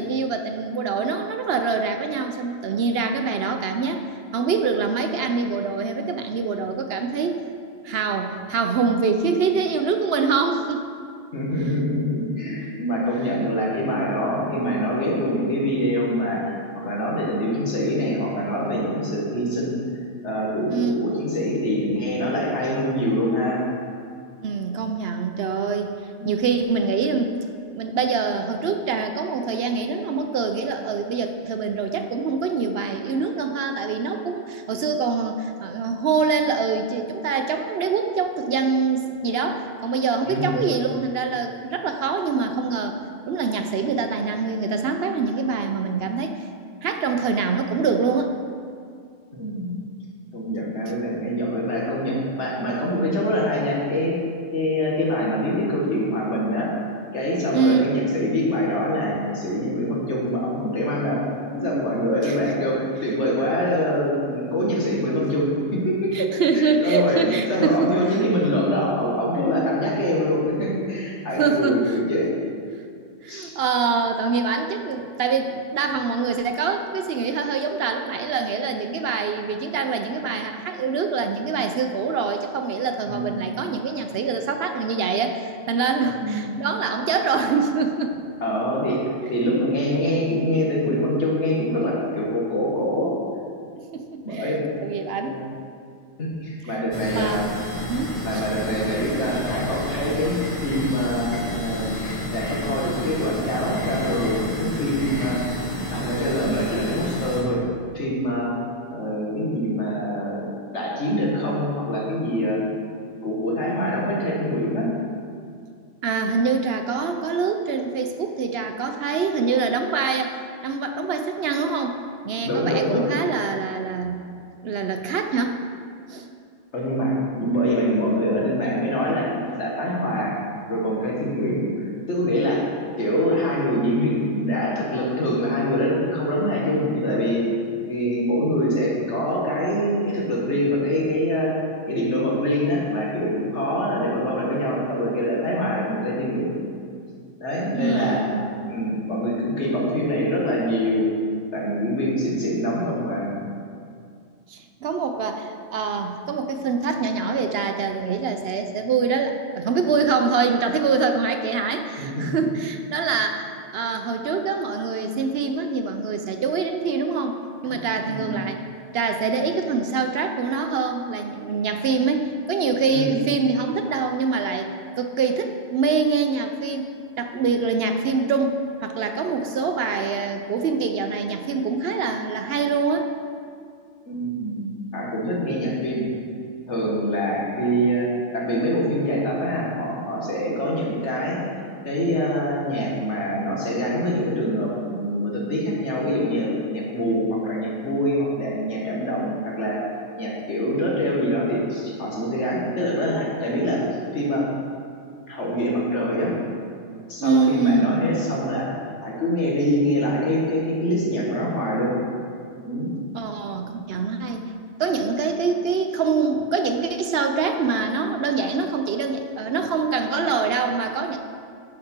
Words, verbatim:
yêu và tình bộ đội nó, nó rất là rời rạc với nhau, xong tự nhiên ra cái bài đó cảm giác không biết được là mấy cái anh đi bộ đội hay mấy cái bạn đi bộ đội có cảm thấy hào hào hùng vì khí khí thế yêu nước của mình không? Mà công nhận là cái bài đó, cái bài đó ghép luôn những cái video mà hoặc là nói về tình yêu chiến sĩ này, hoặc là nói về những sự hy sinh uh, của, ừ. của chiến sĩ thì nghe nó lại hay hơn nhiều luôn ha. Ừ, công nhận, trời ơi, nhiều khi mình nghĩ mình bây giờ hồi trước trà có một thời gian nghĩ rất là mắc cười, nghĩ là ừ bây giờ thời bình rồi chắc cũng không có nhiều bài yêu nước đâu ha, tại vì nó cũng hồi xưa còn uh, hô lên là ừ chúng ta chống đế quốc, chống thực dân gì đó, còn bây giờ không biết chống cái gì luôn, thành ra là rất là khó. Nhưng mà không ngờ đúng là nhạc sĩ người ta tài năng, người ta sáng tác ra những cái bài mà mình cảm thấy hát trong thời nào nó cũng được luôn á. Công nhận ra với lại cái giọng của bạn, công nhận mà mà có một cái chỗ rất là hay nha, cái cái cái bài mà viết về câu chuyện hòa bình đó, cái xong rồi ừ. cái nhạc sĩ viết bài đó là nhạc sĩ Nguyễn Văn Trung mà ông trẻ mắt đó, xong mọi người các bạn kêu tuyệt vời quá, cố nhạc sĩ Nguyễn Văn Trung. Rồi xong rồi ông vô những cái bình luận đó, ông cũng là cảm giác em luôn. Ờ, tội nghiệp ảnh chứ, tại vì đa phần mọi người sẽ có cái suy nghĩ hơi hơi giống Trà lúc nãy, là nghĩa là những cái bài về chiến tranh là những cái bài hát yêu nước là những cái bài xưa cũ rồi, chứ không nghĩ là thời hòa bình lại có những cái nhạc sĩ người ta sáng tác được như vậy á, thành ra đó là ông chết rồi. Ờ thì thì lúc mà nghe nghe nghe tên Nguyễn Văn Trung nghe cũng rất là kiểu cổ cổ cổ. Bởi tội nghiệp ảnh. Bài đợt này là bài đợt này để chúng ta có thấy cái phim để coi cái quảng cáo ra từ phim anh có cái lần là cái poster rồi, phim cái gì mà đại chiến trên không, hoặc là cái gì của của Thái Hòa đóng với Trần Nguyễn đó. À hình như Trà có có lướt trên Facebook thì Trà có thấy hình như là đóng vai đóng vai, đóng vai sát nhân đúng không? Nghe đúng, có vẻ cũng khá là là là là là khác hả? Ờ, nhưng mà bởi vì mọi người ở trên mạng mới nói là đã Thái Hòa rồi còn cái Trần Nguyễn, tôi nghĩ là kiểu hai người diễn viên đã thực lực, thường là hai người đã không đóng lại chung, tại vì thì mỗi người sẽ có cái, cái thực lực riêng và cái cái cái điểm nổi bật riêng đó, mà kiểu cũng khó để mà đóng lại với nhau, mọi người kêu là Thái Hòa là Trần Nguyễn đấy, nên là um, mọi người cũng kỳ vọng phim này rất là nhiều bạn diễn viên xịn xịn đóng không mà. Có một à, có một cái fun fact nhỏ nhỏ về Trà, Trà nghĩ là sẽ sẽ vui đó, là không biết vui không thôi, Trà thấy vui thôi còn Hải chị Hải. Đó là à, hồi trước đó mọi người xem phim á, thì mọi người sẽ chú ý đến phim đúng không, nhưng mà Trà thì ngược lại, Trà sẽ để ý cái phần soundtrack của nó hơn là nhạc phim ấy. Có nhiều khi phim thì không thích đâu, nhưng mà lại cực kỳ thích mê nghe nhạc phim, đặc biệt là nhạc phim Trung, hoặc là có một số bài của phim Việt dạo này nhạc phim cũng khá là là hay luôn á. Bạn cũng thích nghe nhạc phim, thường là khi đặc biệt mấy bộ phim dài tập á, họ, họ sẽ có những cái cái uh, nhạc mà nó sẽ gắn với những trường hợp một tình tiết khác nhau, ví dụ như nhạc buồn hoặc là nhạc vui hoặc là nhạc cảm động hoặc là nhạc kiểu trớ trêu gì đó thì họ sẽ gắn. Cái đợt đó là tại biết là phim Hậu Duệ Mặt Trời á, sau khi mà nói hết xong là phải cứ nghe đi nghe lại cái cái cái, cái list nhạc đó hoài luôn. Ờ, công nhận nó hay. Có những cái cái cái không có những cái, cái soundtrack mà nó đơn giản, nó không chỉ đơn giản, nó không cần có lời đâu, mà có những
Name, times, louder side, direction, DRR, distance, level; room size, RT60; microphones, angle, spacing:
voice 1, 0.0-4.0 4.3-7.4 7.8-10.9 20.7-21.0 24.4-26.0 26.2-27.3 27.7-43.0 43.2-46.4 46.8-48.4 57.5-58.0 62.2-62.5 66.1-68.3 71.4-72.0 73.2-88.2 93.7-94.6 94.8-95.4 96.7-97.5 97.9-98.5 116.0-120.3 120.6-124.2 124.6-125.6 126.1-126.3 147.7-148.7 154.5-168.6 168.9-183.1 207.2-208.1 213.1-214.5 214.8-221.2, right 5 dB, 65° right, 7 dB, 0.8 m, -24 dB
voice 2, 11.3-19.8 20.2-23.6 26.2-26.4 40.3-40.6 49.3-49.8 50.3-54.1 54.5-56.7 57.1-61.2 61.5-66.1 66.5-72.3 73.3-73.5 83.1-83.4 86.2-86.5 88.4-89.0 89.3-93.1 94.2-94.6 95.2-95.5 96.2-97.5 98.2-100.4 100.6-101.9 102.3-105.6 105.9-107.6 107.9-108.5 108.9-112.6 113.2-114.9 122.4-123.1 126.7-130.4 130.7-132.6 133.0-146.6 147.4-148.2 148.7-151.1 151.5-153.3 162.0-162.3 168.1-168.3 172.9-173.2 184.1-184.7 184.9-186.1 186.7-188.1 188.3-191.4 191.8-199.8 200.2-203.8 204.1-204.5 205.3-206.3 207.1-208.7 209.0-212.0 212.7-212.9, equal, 80° left, -4 dB, 1.9 m, -24 dB
sound 1, 96.9-107.4, left 1 dB, 20° left, 1.8 m, -30 dB
10.5 x 5.1 x 4.4 m, 2.3 s
omnidirectional pair, 1.2 m